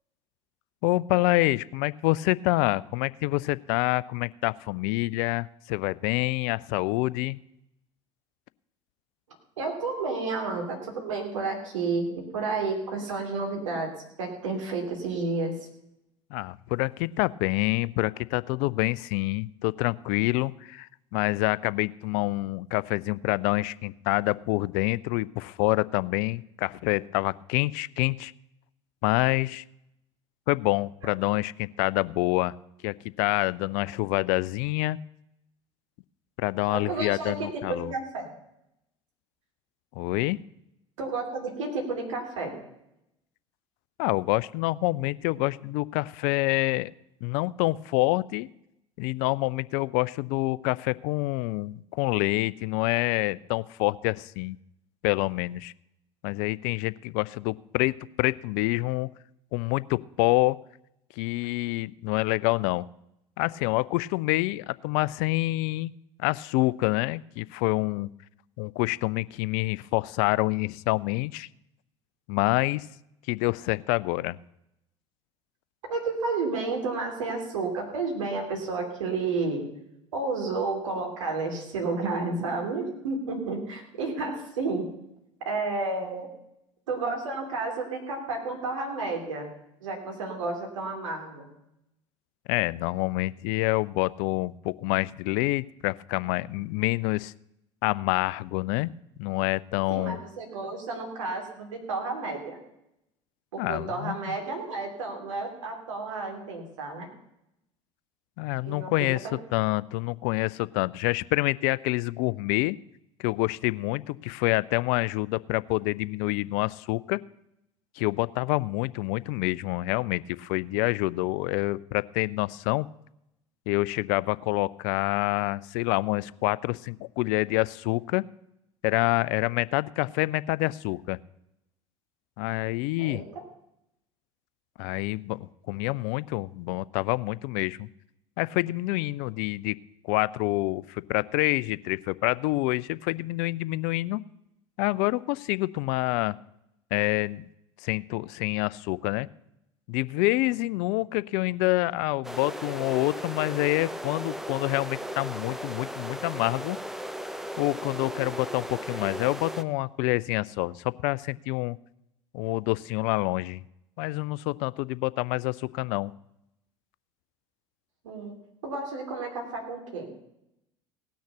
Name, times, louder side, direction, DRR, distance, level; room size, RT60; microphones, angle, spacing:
voice 1, 0.8-7.4 16.3-28.3 29.0-29.6 30.5-32.6 32.8-35.0 36.4-37.9 39.9-40.4 44.0-46.9 47.2-48.5 49.0-54.6 55.0-55.7 56.2-59.1 59.5-60.6 61.2-62.9 63.4-65.9 66.2-68.1 68.6-71.5 72.3-72.9 73.3-74.4 92.5-97.3 97.8-98.9 99.2-100.2 103.6-104.4 108.4-112.8 113.2-117.2 118.0-122.9 123.7-128.2 128.8-131.2 132.4-133.3 134.8-137.9 138.4-139.8 140.1-144.2 144.8-146.4 146.9-147.5 147.8-149.3 149.9-156.8 157.6-161.8 162.3-163.6 164.0-166.1, left 21 dB, 60° left, 19 dB, 0.5 m, -27 dB
voice 2, 9.6-13.9 14.2-15.6 31.0-31.1 36.7-38.3 41.0-42.5 75.9-79.6 80.1-84.8 85.4-86.3 86.9-89.5 89.8-91.5 99.9-102.6 103.5-107.1 108.7-108.9 109.2-109.4 133.0-133.2 168.0-168.4 168.6-170.1, right 3 dB, 75° right, 2 dB, 3.0 m, -31 dB
sound 1, 152.2-159.6, equal, ahead, 0.8 m, -36 dB
17.5 x 6.4 x 6.9 m, 0.82 s
hypercardioid pair, 70°, 16 cm